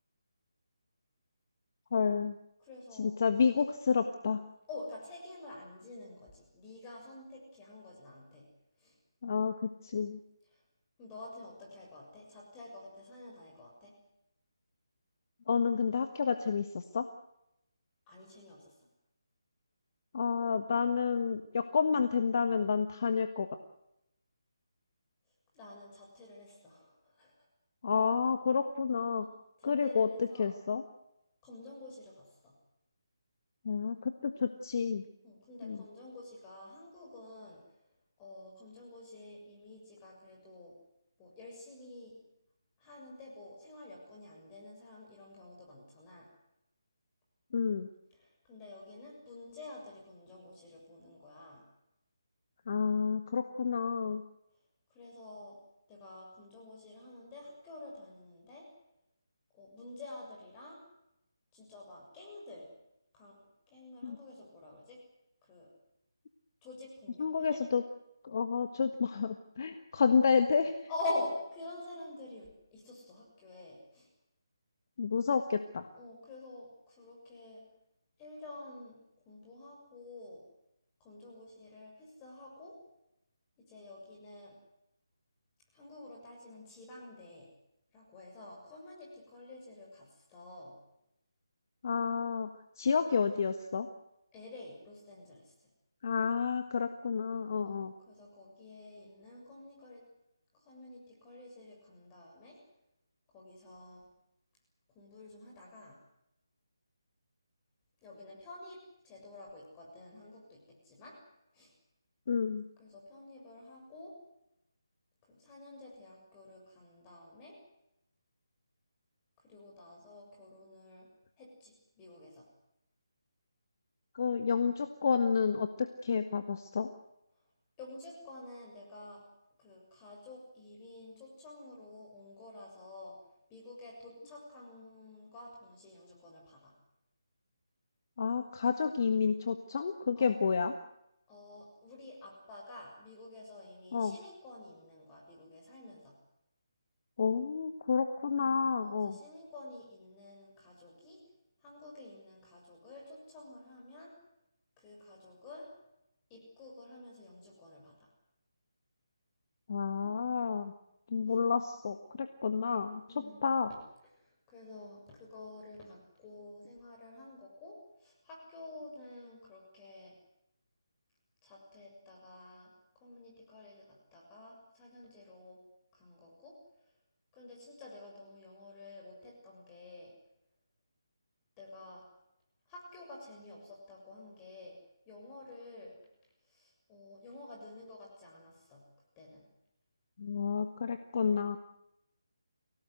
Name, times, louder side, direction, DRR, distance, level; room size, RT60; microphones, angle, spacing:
voice 1, 1.9-2.4 3.0-4.4 9.2-10.2 15.5-17.0 20.1-23.5 27.8-29.2 29.6-30.8 33.6-35.0 35.6-35.8 47.5-47.9 52.7-54.2 64.0-64.2 67.2-67.8 68.2-70.7 75.0-75.9 91.8-92.5 92.8-93.9 96.0-97.9 112.3-112.6 124.1-126.9 138.2-140.7 143.9-144.2 147.2-149.2 159.7-160.7 161.1-163.0 163.4-163.7 190.2-191.6, left 6 dB, 50° left, 8 dB, 1.6 m, -30 dB
voice 2, 2.6-3.1 4.7-8.5 8.8-8.9 11.0-14.0 18.1-18.7 25.5-27.3 29.2-29.3 29.6-30.6 31.4-32.5 35.2-37.6 38.2-40.8 41.2-42.2 42.8-46.3 48.2-51.7 54.9-55.6 55.9-58.7 59.5-60.9 61.5-62.7 63.1-63.4 63.7-65.0 65.4-65.7 66.6-67.6 70.9-74.1 75.9-77.7 78.2-80.5 81.0-82.8 83.6-84.6 85.7-87.5 87.9-90.8 94.3-95.5 97.6-100.1 100.5-102.6 103.3-104.1 105.0-105.9 108.0-111.2 111.5-111.7 112.8-114.2 115.3-117.6 119.4-122.5 127.8-129.3 129.6-133.2 133.5-136.7 140.2-140.3 141.3-146.2 148.8-151.2 151.6-154.2 154.8-155.7 156.3-158.1 163.1-163.5 164.5-170.2 171.4-172.7 173.0-175.6 175.9-176.6 177.3-180.1 181.6-182.1 182.7-184.8 185.1-186.0 186.5-188.9 189.2-189.4, left 2 dB, 20° left, -2 dB, 6.9 m, -48 dB
30.0 x 18.0 x 8.0 m, 0.84 s
figure-of-eight pair, 155°, 2 cm